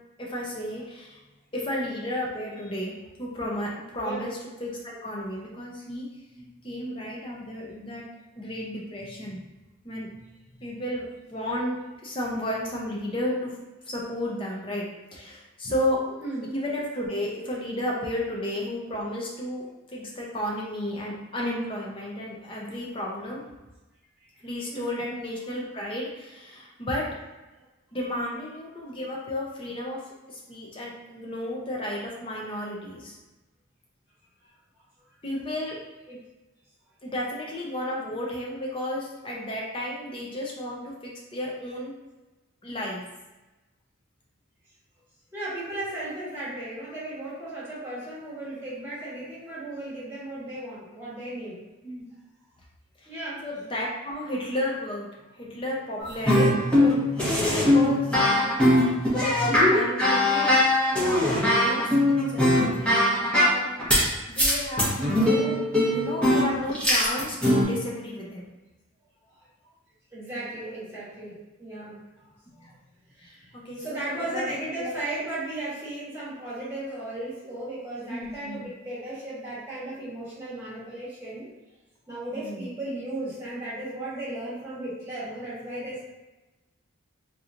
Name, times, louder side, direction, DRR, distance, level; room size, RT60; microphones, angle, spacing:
voice 1, 0.2-1.2 1.5-8.1 8.4-9.4 9.8-10.2 10.6-13.5 13.9-14.8 15.1-16.0 16.4-19.7 19.9-23.4 24.4-27.1 27.9-30.0 30.3-33.2 35.2-35.8 37.0-41.9 42.6-43.1 51.8-52.0 53.0-53.1 53.4-55.1 55.4-57.0 57.4-58.3 59.2-60.6 61.0-63.0 63.5-63.7 64.3-68.5 73.2-75.0 78.1-78.7 82.3-82.7, left 1 dB, 25° left, -3 dB, 0.6 m, -33 dB
voice 2, 16.1-16.5 24.7-25.0 27.5-27.6 36.1-36.2 45.3-51.6 53.1-53.4 69.4-69.5 70.1-72.0 72.5-72.8 73.1-81.5 82.1-86.0, right 1 dB, 10° right, -9 dB, 1.2 m, -35 dB
sound 1, 56.0-64.0 64.4-67.6, left 1 dB, 5° left, 0.9 m, -21 dB
3.8 x 2.9 x 2.5 m, 1.1 s
head